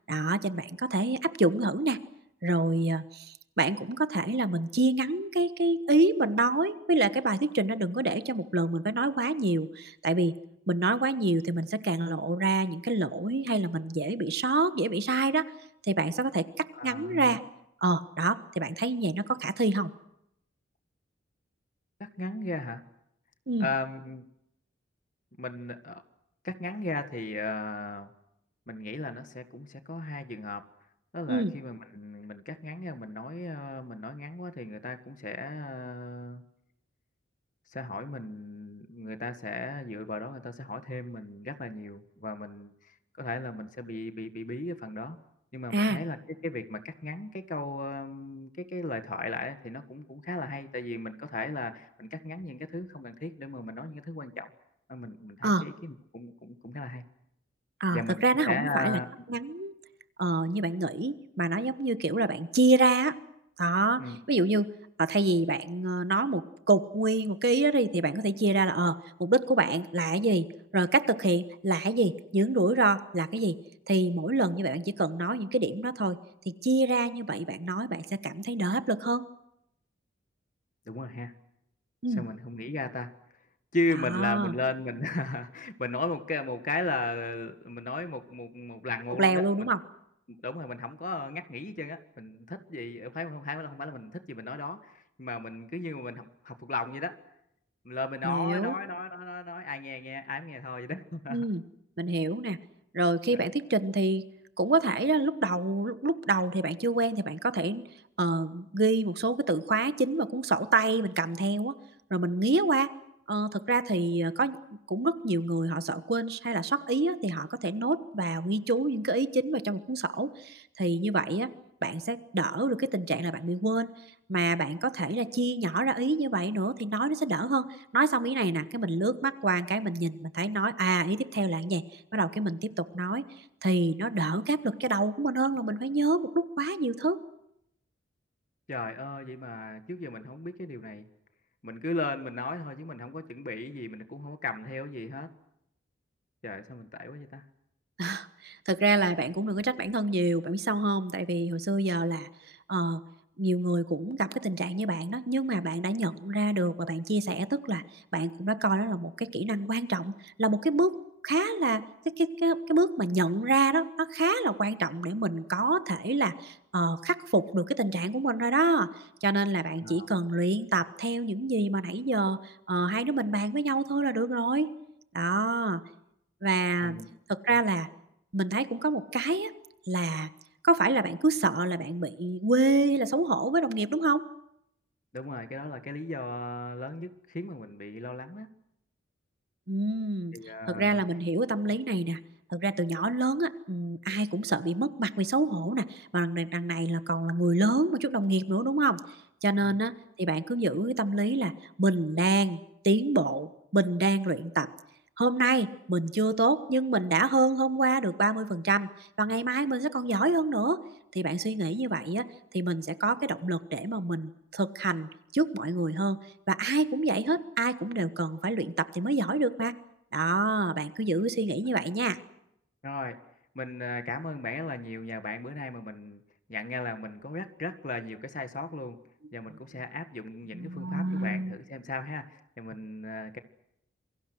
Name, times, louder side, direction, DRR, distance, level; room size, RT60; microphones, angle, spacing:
voice 1, 0.1-2.0 2.4-10.4 10.7-15.5 15.9-17.4 17.8-19.9 23.5-23.7 31.3-31.5 45.7-46.0 55.4-55.6 57.8-59.0 59.3-59.7 60.2-63.2 63.6-64.7 65.0-70.5 70.7-73.6 73.9-76.2 76.6-79.2 82.0-82.2 84.1-84.5 89.2-89.8 98.2-98.7 101.3-101.6 102.0-102.6 102.9-104.2 104.6-107.8 108.2-111.8 112.1-112.9 113.3-114.6 114.9-121.5 121.8-123.9 124.3-127.7 127.9-131.8 132.1-133.3 133.6-137.2 148.0-152.3 152.7-153.0 153.4-157.8 158.1-161.0 161.2-168.9 169.2-174.7 175.1-175.8 176.4-177.0 177.4-177.9 178.3-179.5 179.9-180.3 180.6-184.2 189.7-190.3 190.7-192.2 192.5-199.0 199.4-199.9 200.2-201.5 201.8-202.6 202.8-204.7 205.2-208.9 209.2-210.8 211.1-212.3 212.5-216.2 216.5-219.7 220.1-222.2 230.5-231.6, right 2 dB, 55° right, 13 dB, 1.2 m, -27 dB
voice 2, 16.7-17.4 22.0-22.8 23.6-24.3 25.4-26.0 26.4-28.1 28.7-30.6 31.1-36.4 37.7-45.2 45.5-46.2 46.4-54.5 54.9-57.0 57.9-59.1 64.0-64.2 80.9-81.3 82.2-83.1 83.7-89.7 90.3-97.1 97.8-101.4 138.7-141.0 141.6-145.3 146.4-147.4 169.8-170.1 176.8-177.1 177.5-177.6 185.1-188.5 190.3-191.0 199.6-199.8 222.8-223.2 223.5-226.2 226.5-229.0 229.3-233.4, left 2 dB, 40° left, 10 dB, 1.6 m, -36 dB
27.5 x 24.0 x 6.3 m, 0.78 s
head